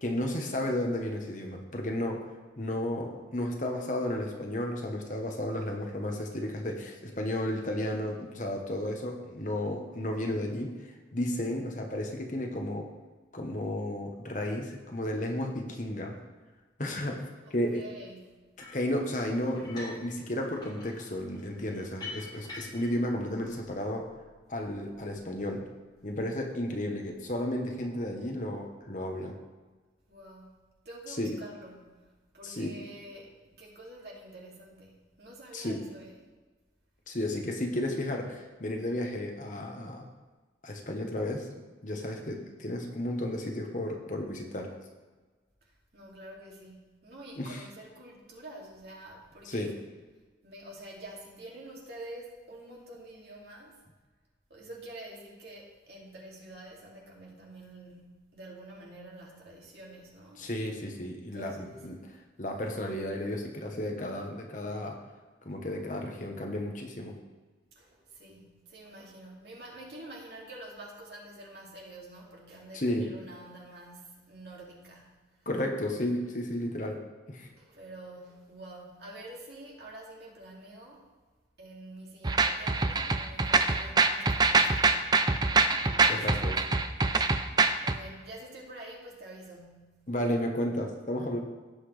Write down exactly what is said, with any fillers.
que no se sabe de dónde viene ese idioma, porque no, no, no está basado en el español, o sea, no está basado en las lenguas romances típicas de español, italiano, o sea, todo eso no, no viene de allí. Dicen, o sea, parece que tiene como, como raíz, como de lengua vikinga. Ok. que, que ahí no, o sea, ahí no, no, ni siquiera por contexto, ¿entiendes? O sea, es, es- es un idioma completamente separado al, al español. Me parece increíble que solamente gente de allí lo, lo habla. Wow. Tengo que Sí, buscarlo. sí, Porque qué cosa tan interesante. No sabía eso, sí, ¿eh? sí. Así que si quieres viajar, venir de viaje a, a España otra vez, ya sabes que tienes un montón de sitios por, por visitar. No, claro que sí. No, y conocer culturas, o sea, porque, Sí, me- o sea, ya si tienen ustedes un montón de idiomas, eso quiere decir que entre ciudades han de cambiar también de alguna manera las tradiciones, ¿no? sí, sí, sí. Y la, Entonces, la personalidad y la idiosincrasia de cada, de cada, como que de cada región cambia muchísimo. sí, sí me imagino. Me, ima- me quiero imaginar que los vascos han de ser más serios, ¿no? Porque han de tener Sí, una onda más nórdica. correcto, sí, sí, sí, literal. Pero, wow. A ver si ahora sí me planeo en mi siguiente viaje a lo mejor ir a este país que, que Exacto. mencioné. Muy bien. Ya si estoy por ahí, pues te aviso. Vale, me cuentas. Estamos hablando.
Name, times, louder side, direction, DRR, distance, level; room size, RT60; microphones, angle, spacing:
voice 1, 0.0-2.3 2.6-12.9 13.3-16.2 16.8-17.8 18.7-24.1 24.5-25.7 26.0-29.3 31.1-31.3 32.4-32.8 35.5-35.8 37.1-40.0 40.6-41.5 41.8-44.7 47.4-47.6 49.4-49.7 60.4-62.0 62.4-65.0 65.4-67.2 72.7-73.1 75.4-77.5 86.1-86.6 90.1-91.4, left 1 dB, 45° left, 2 dB, 1.2 m, -33 dB
voice 2, 17.5-18.3 30.1-30.5 30.8-36.3 45.6-49.7 50.4-53.8 54.5-60.5 61.3-61.9 65.5-65.6 67.7-75.6 77.6-81.1 81.6-85.3 85.8-86.4 87.3-90.1, right 1 dB, 60° right, -3 dB, 2.6 m, -48 dB
sound 1, 18.6-18.9 19.5-20.0 20.3-22.9, left 3 dB, 25° left, 3.5 m, -44 dB
sound 2, 82.2-87.9, right 4 dB, 20° right, 0.4 m, -24 dB
17.0 x 5.9 x 3.3 m, 1.3 s
head